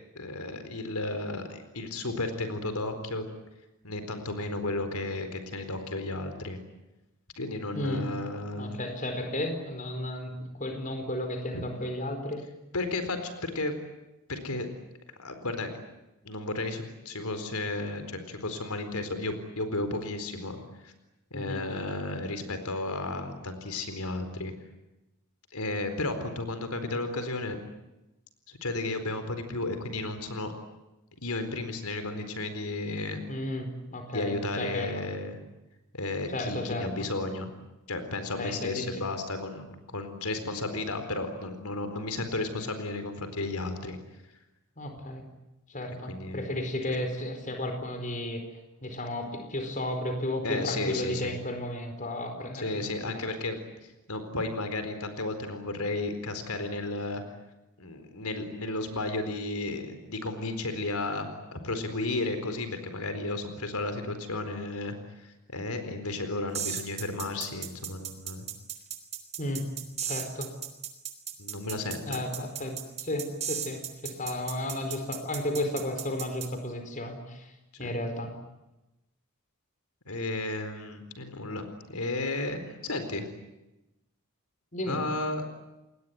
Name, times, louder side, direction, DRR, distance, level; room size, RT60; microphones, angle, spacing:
voice 1, 0.1-3.2 3.8-6.6 7.3-8.8 11.5-11.7 12.7-13.8 14.3-14.7 15.2-15.7 16.2-20.6 20.8-20.9 21.3-24.5 25.5-27.6 28.5-30.5 31.2-33.2 34.1-35.4 35.9-37.5 37.9-44.0 46.1-46.6 50.4-51.3 52.5-53.6 54.1-57.2 57.8-64.9 65.2-68.4 71.4-72.2 77.8-77.9 80.1-83.2 84.9-85.4, left 2 dB, 85° left, 8 dB, 4.3 m, -33 dB
voice 2, 8.6-12.4 21.3-21.6 33.3-35.0 36.3-37.1 38.4-39.0 44.8-45.3 45.7-48.4 48.8-53.2 69.4-69.7 70.0-70.5 72.1-77.5 77.8-78.3 84.7-85.0, left 1 dB, 35° left, 6 dB, 4.6 m, -33 dB
sound 1, 66.5-76.5, right 9 dB, 30° right, 3.7 m, -36 dB
29.0 x 21.0 x 9.6 m, 0.97 s
head